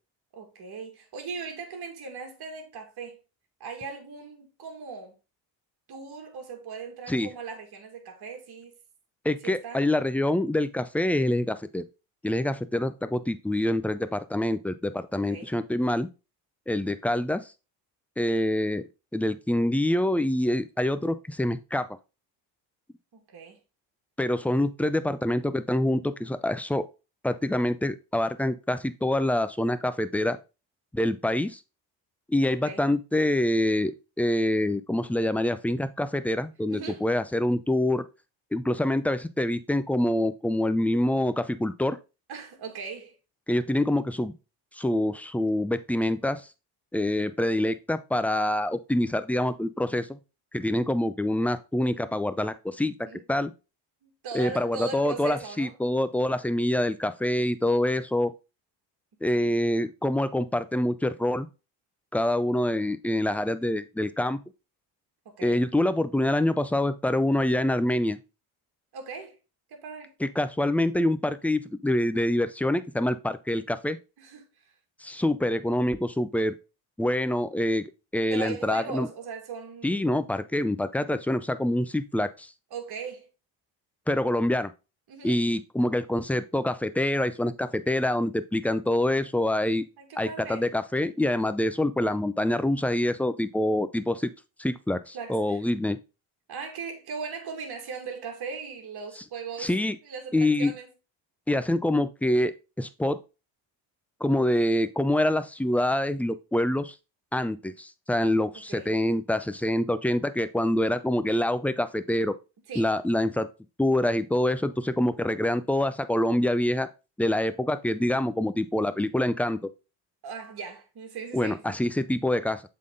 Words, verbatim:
Ok. Oye, y ahorita que mencionaste de café, ¿hay algún como tour o se puede entrar Sí, como a las regiones de café? Sí, es sí que hay están. la región del café es el eje cafetero. Y el eje cafetero está constituido en tres departamentos. El Ok. departamento, si no estoy mal, el de Caldas, eh, el del Quindío y eh, hay otro que se me escapa. Ok. Pero son los tres departamentos que están juntos, que eso, eso prácticamente abarcan casi toda la zona cafetera del país. Y hay Ok. bastante, eh, ¿cómo se le llamaría? Fincas cafeteras, donde tú puedes hacer un tour. Inclusivamente a veces te visten como, como el mismo caficultor, Ok. que ellos tienen como que su, su, su vestimentas eh, predilectas para optimizar, digamos, el proceso, que tienen como que una túnica para guardar las cositas, ¿qué tal? Todo, Eh, para guardar todo el todo, todas las, proceso, sí, ¿no? todo, toda la semilla del café y todo eso. Ok. Eh, cómo comparten mucho el rol cada uno de- en las áreas de- del campo. Ok. Eh, yo tuve la oportunidad el año pasado de estar uno allá en Armenia, Ok. Qué padre. que casualmente hay un parque dif- de, de diversiones que se llama el Parque del Café, súper económico, súper bueno. Eh, eh, Pero La hay entrada, juegos, no, o sea, sí, son. no, parque, un parque de atracciones, o sea, como un Six Flags, Ok. pero colombiano. Ujú. Y como que el concepto cafetero, hay zonas cafeteras donde te explican todo eso, hay, Ay, qué hay catas de padre. café y además de eso, pues las montañas rusas y eso, tipo, tipo Six, Six Flags Flags. o Disney. Ah, qué, qué buena combinación del café y los juegos y Sí, las y, atracciones. y hacen como que spot como de cómo eran las ciudades y los pueblos antes, o sea, en los Ok. setenta sesenta ochenta que cuando era como que el auge cafetero, la, Sí. la infraestructuras y todo eso, entonces como que recrean toda esa Colombia vieja de la época que es, digamos, como tipo la película Encanto. Ah, ya. Sí, sí, Bueno, sí. así ese tipo de casa.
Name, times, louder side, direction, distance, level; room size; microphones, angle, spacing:
voice 1, 0.3-3.2 3.6-5.1 5.9-8.7 9.4-9.8 15.1-15.5 23.1-23.6 32.5-32.8 36.7-37.1 42.3-43.2 53.1-53.2 54.0-55.7 59.3-59.5 65.3-65.6 68.9-69.4 69.7-70.1 74.2-74.5 78.3-80.1 82.7-83.3 85.1-85.4 90.0-90.6 95.1-95.6 96.5-99.7 100.0-100.9 108.7-109.0 112.7-112.9 120.2-121.8, right 5 dB, 50° right, 2.2 m, -39 dB
voice 2, 9.2-11.8 12.2-16.1 16.7-17.4 18.2-18.8 19.1-21.9 24.2-26.9 27.2-30.4 30.9-31.6 32.3-38.0 38.5-42.0 43.5-44.3 44.8-46.4 46.9-50.2 50.5-53.5 54.3-58.3 59.2-61.5 62.1-64.4 65.4-68.2 70.2-74.0 75.0-76.6 77.0-77.9 78.1-79.1 79.8-82.5 84.1-84.7 85.2-89.8 90.2-94.3 94.6-96.0 99.6-100.0 100.3-100.7 101.5-103.2 104.2-106.9 107.3-112.3 112.8-113.5 113.8-116.9 117.2-119.6 121.3-122.6, left 1 dB, 5° left, 0.4 m, -26 dB
7.5 x 3.9 x 3.7 m
supercardioid pair, 85°, 49 cm